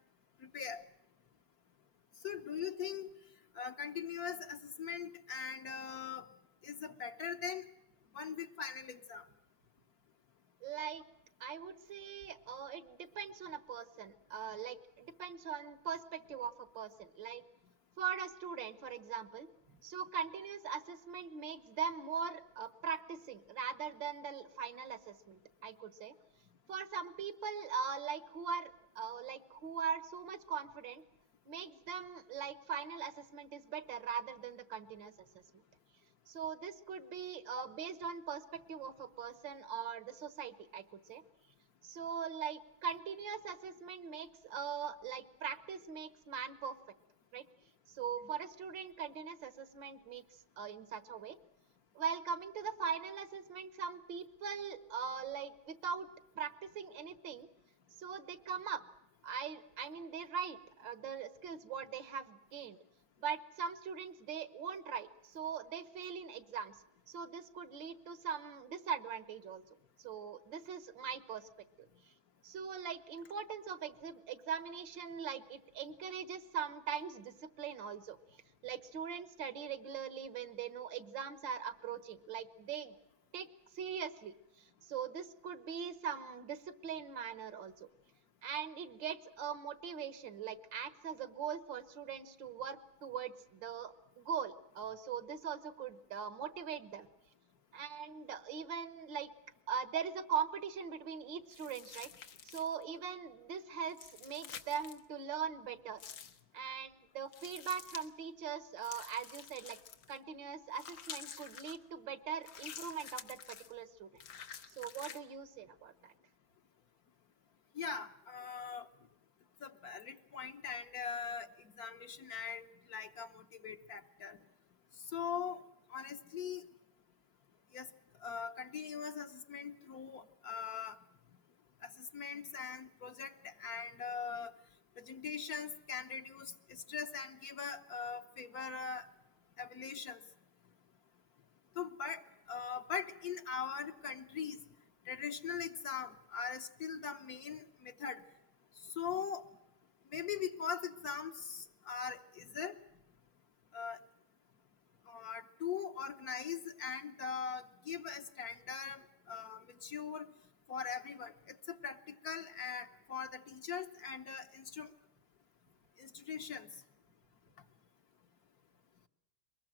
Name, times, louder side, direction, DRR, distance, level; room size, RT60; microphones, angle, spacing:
voice 1, 0.4-0.8 2.2-3.1 3.5-6.3 6.6-7.6 8.1-9.3 117.7-118.9 119.6-121.5 121.8-124.4 125.1-125.6 125.9-126.6 127.7-127.9 128.2-131.0 131.8-134.5 135.0-139.1 139.6-140.2 141.8-144.6 145.1-148.2 149.0-149.5 150.1-152.8 153.7-154.0 155.1-159.0 159.3-160.3 160.7-164.9 166.0-166.7, left 7 dB, 55° left, 7 dB, 1.3 m, -41 dB
voice 2, 10.6-11.0 11.4-17.4 18.0-19.5 19.8-26.1 26.7-31.0 31.5-35.1 36.3-41.2 41.8-46.8 47.3-47.4 47.9-51.4 52.0-56.1 56.4-57.5 58.0-58.8 59.2-62.8 63.2-69.6 70.0-71.5 71.8-71.9 72.4-83.0 83.3-83.5 83.7-87.9 88.4-97.1 97.7-99.3 99.7-102.1 102.4-106.0 106.5-109.8 110.1-114.1 114.7-116.1, right 7 dB, 75° right, 13 dB, 1.9 m, -41 dB
sound 1, 101.5-102.8 103.9-105.0 106.0-106.4 107.3-108.1 108.8-110.2 110.7-111.8 112.4-113.7 114.2-115.2, left 8 dB, 75° left, 1.9 m, -49 dB
23.5 x 20.5 x 7.7 m, 0.91 s
omnidirectional pair, 2.1 m